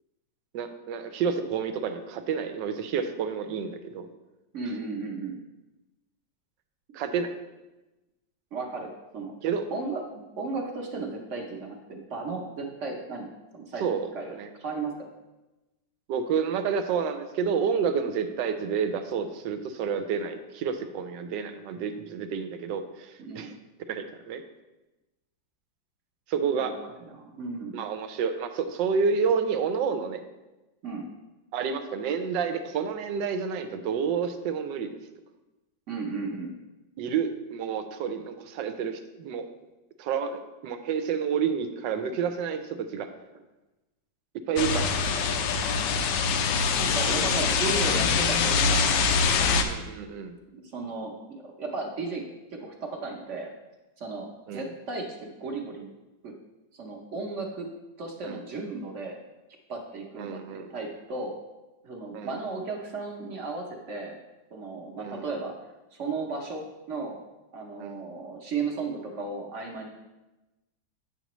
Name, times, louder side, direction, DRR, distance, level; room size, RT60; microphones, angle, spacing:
voice 1, 0.5-4.1 6.9-7.3 9.4-9.7 13.8-14.5 16.1-23.5 23.8-24.4 26.3-26.7 27.7-30.2 31.5-34.9 37.0-39.5 40.0-43.1 44.5-44.9 49.6-50.3 54.5-54.7 58.2-58.4 60.2-60.7 62.1-62.3 65.0-65.2 67.8-68.0, right 6 dB, 80° right, 8 dB, 1.3 m, -29 dB
voice 2, 4.5-5.4 8.5-9.3 9.7-13.8 14.1-15.1 23.2-23.5 26.5-26.7 27.0-27.8 30.8-31.1 35.9-36.5 46.8-48.9 50.5-52.2 52.5-53.5 54.0-55.9 56.2-56.4 56.7-57.7 58.0-59.2 59.7-61.3 61.8-64.2 64.5-65.5 65.9-67.2 67.5-69.9, right 3 dB, 50° right, 1 dB, 0.9 m, -35 dB
sound 1, 44.6-49.6, left 5 dB, 80° left, 1.3 m, -24 dB
8.2 x 6.7 x 3.0 m, 1.1 s
omnidirectional pair, 2.0 m